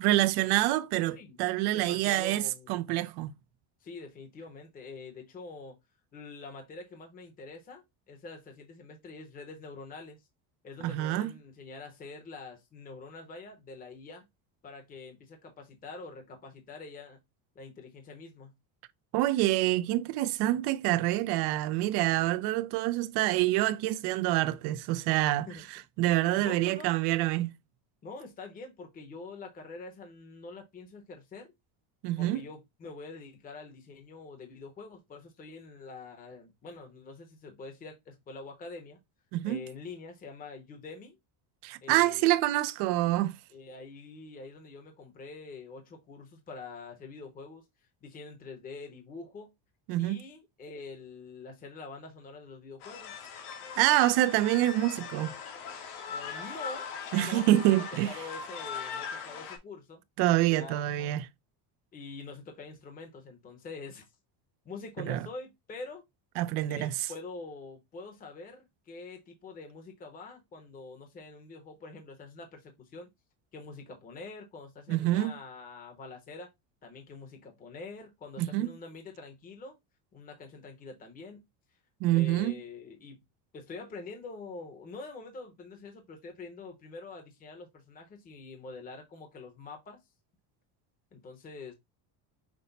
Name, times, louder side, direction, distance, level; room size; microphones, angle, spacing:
voice 1, 0.0-2.4 2.7-3.3 10.8-11.3 19.1-25.5 26.0-27.5 32.0-32.4 39.3-39.6 41.6-43.4 49.9-50.2 53.8-55.3 57.1-58.1 60.2-61.3 65.0-65.2 66.4-67.1 74.9-75.3 78.4-78.7 82.0-82.6, right 16 dB, 60° right, 0.5 m, -26 dB
voice 2, 1.7-2.9 3.8-5.8 6.1-10.2 10.6-14.2 14.6-17.2 17.5-18.5 25.5-25.6 26.4-26.9 28.0-31.5 32.2-39.0 39.4-41.2 41.8-42.4 43.5-47.6 48.0-49.5 50.0-53.2 56.1-56.9 57.2-60.0 60.5-61.2 61.9-64.1 64.6-66.0 66.7-73.1 73.5-76.5 76.8-79.8 80.1-81.5 82.1-83.2 83.5-90.0 91.1-91.7, left 3 dB, 20° left, 0.8 m, -45 dB
sound 1, 52.8-59.6, left 6 dB, 85° left, 1.4 m, -40 dB
6.0 x 2.1 x 3.9 m
cardioid pair, 175°, 46 cm